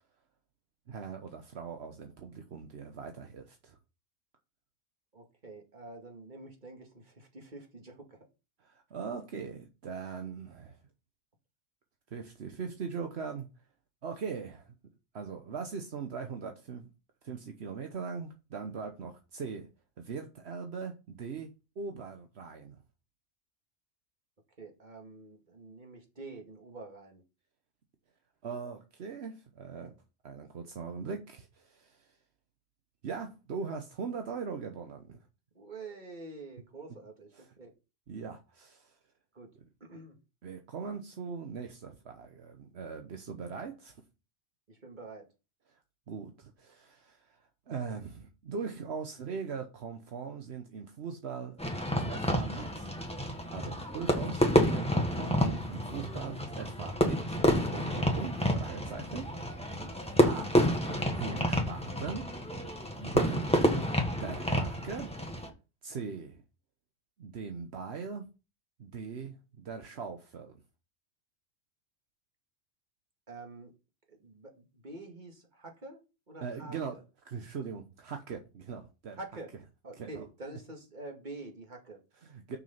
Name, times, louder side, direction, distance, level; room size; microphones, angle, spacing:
voice 1, 0.9-3.8 8.6-10.8 12.1-13.5 14.0-14.7 15.1-16.9 17.2-19.7 20.0-21.5 21.8-22.8 28.4-30.0 30.2-32.2 33.0-35.2 37.3-37.5 38.1-38.9 39.6-39.7 40.4-44.0 46.1-51.6 52.0-53.0 53.5-57.4 57.7-59.3 60.2-60.6 61.2-62.3 63.0-63.5 64.1-65.1 65.8-66.4 67.2-68.3 68.8-70.6 76.4-79.2 80.0-80.2 82.2-82.6, right 5 dB, 75° right, 1.2 m, -40 dB
voice 2, 5.1-8.2 24.6-27.2 35.6-37.3 37.6-37.7 39.3-39.5 39.8-40.2 44.7-45.2 56.3-56.5 73.3-73.7 74.1-76.0 76.3-77.0 79.2-79.5 79.8-82.0, right 2 dB, 45° right, 2.2 m, -47 dB
Fireworks, 51.6-65.5, equal, 5° left, 1.5 m, -29 dB
6.7 x 6.2 x 5.8 m
omnidirectional pair, 1.1 m